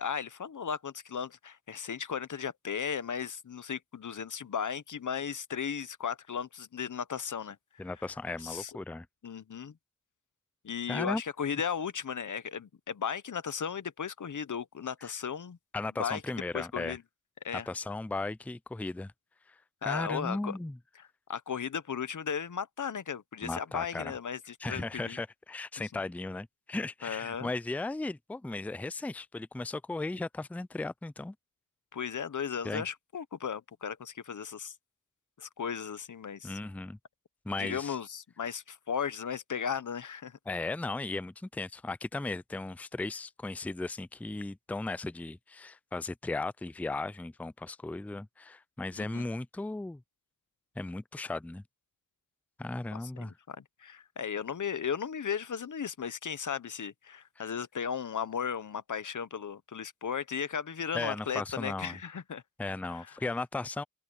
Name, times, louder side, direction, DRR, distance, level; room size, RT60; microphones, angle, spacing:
voice 1, 0.0-7.6 8.4-8.8 9.2-9.8 10.6-15.6 16.0-16.2 16.5-17.0 17.4-17.7 19.8-20.6 21.0-25.2 27.0-27.5 31.9-34.7 35.4-36.6 37.6-40.4 49.0-49.3 52.9-62.4 62.9-63.1, left 7 dB, 80° left, 0.8 m, -36 dB
voice 2, 7.8-9.1 10.9-11.2 15.0-15.1 15.7-17.0 17.7-19.1 19.5-20.8 23.4-24.1 24.6-31.3 32.6-32.8 36.4-37.0 37.5-38.0 40.5-50.0 50.8-51.6 52.6-53.3 60.9-62.0 62.6-63.8, left 2 dB, 5° left, 0.4 m, -36 dB
open air
wide cardioid pair, 60°, 30 cm